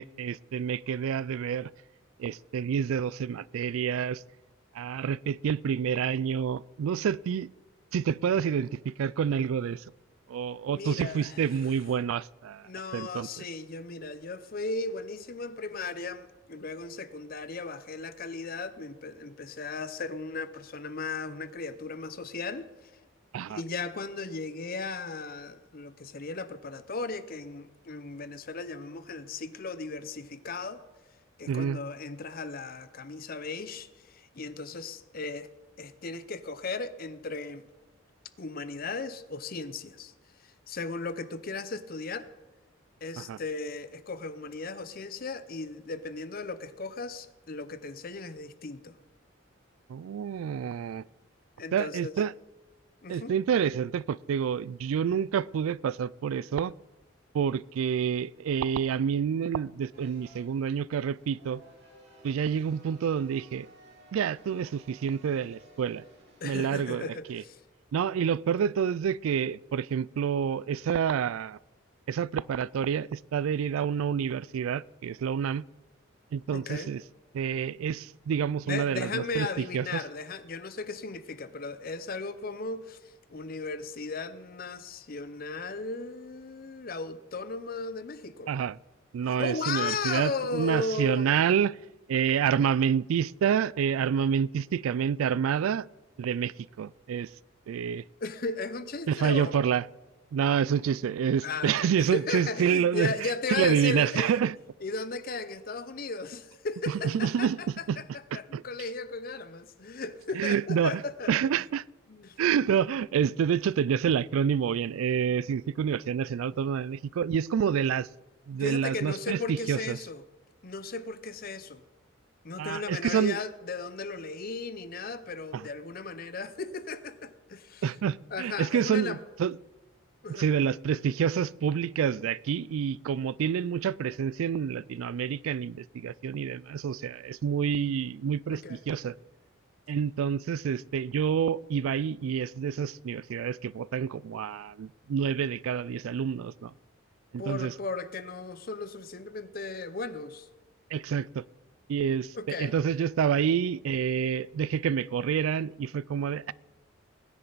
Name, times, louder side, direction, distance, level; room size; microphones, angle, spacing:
voice 1, 0.0-1.7 2.2-4.2 4.7-7.5 7.9-9.8 10.3-12.6 12.9-13.4 23.3-23.6 31.5-31.8 43.2-43.4 49.9-51.0 51.7-52.3 53.1-56.7 57.3-61.6 62.2-63.7 64.1-66.0 66.4-67.4 67.9-71.6 72.1-75.6 76.3-77.0 77.3-80.0 88.5-88.8 89.1-91.8 92.1-95.9 96.2-97.3 97.7-98.0 99.1-99.8 100.3-104.6 106.9-107.6 107.9-108.0 108.3-108.6 110.3-110.9 111.3-111.8 112.4-118.1 118.5-120.0 122.6-123.4 125.5-125.7 127.8-129.6 130.3-139.1 139.9-146.7 147.3-147.7 150.9-151.4 151.9-156.5, right 7 dB, 85° right, 0.3 m, -28 dB
voice 2, 10.7-11.4 12.6-22.7 23.5-30.8 31.4-33.9 34.1-35.5 35.8-37.7 38.4-40.1 40.7-42.3 43.0-48.9 51.6-52.1 53.0-53.3 66.4-67.6 76.5-76.9 78.7-83.0 83.3-88.5 89.3-91.4 98.2-99.6 101.4-104.4 104.8-108.0 108.3-111.3 112.1-112.3 118.6-120.2 120.6-121.8 122.4-127.8 128.3-129.2 130.2-130.4 138.5-138.8 147.4-150.5 152.3-152.7, left 3 dB, 45° left, 0.7 m, -36 dB
sound 1, 59.9-66.4, right 2 dB, 55° right, 3.3 m, -56 dB
20.5 x 10.0 x 4.0 m
head